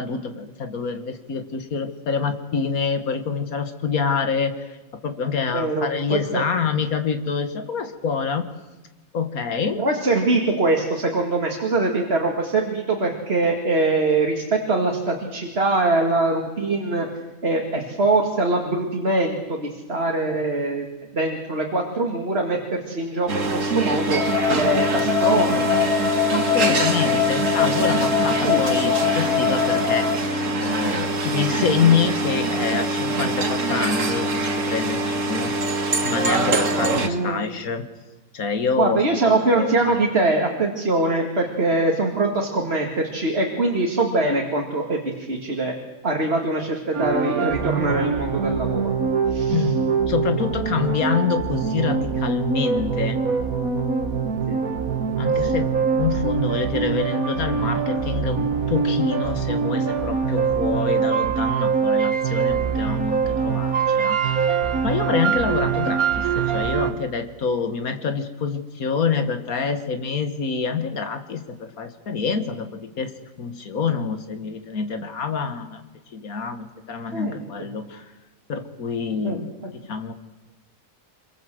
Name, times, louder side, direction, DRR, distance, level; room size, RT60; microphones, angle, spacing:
voice 1, 0.0-8.5 9.1-9.9 26.3-35.6 36.0-37.9 38.3-39.9 49.5-49.8 50.1-53.2 55.2-64.5 64.8-73.1 73.4-75.8 76.1-78.1 78.5-80.1, left 5 dB, 80° left, 8 dB, 2.0 m, -26 dB
voice 2, 5.5-6.4 9.8-17.1 17.4-20.9 21.1-24.2 24.6-25.6 28.4-28.6 36.9-37.5 38.8-45.7 46.0-48.9 49.3-49.6 54.5-54.6 55.3-55.4 77.1-77.4 79.2-79.4, right 2 dB, 45° right, 1 dB, 2.5 m, -23 dB
sound 1, 23.3-37.1, right 2 dB, 65° right, 2.1 m, -24 dB
sound 2, 24.2-30.1, left 10 dB, 50° left, 1.5 m, -23 dB
sound 3, 46.9-66.9, right 6 dB, 80° right, 2.1 m, -23 dB
26.0 x 23.5 x 7.8 m, 1.1 s
omnidirectional pair, 1.5 m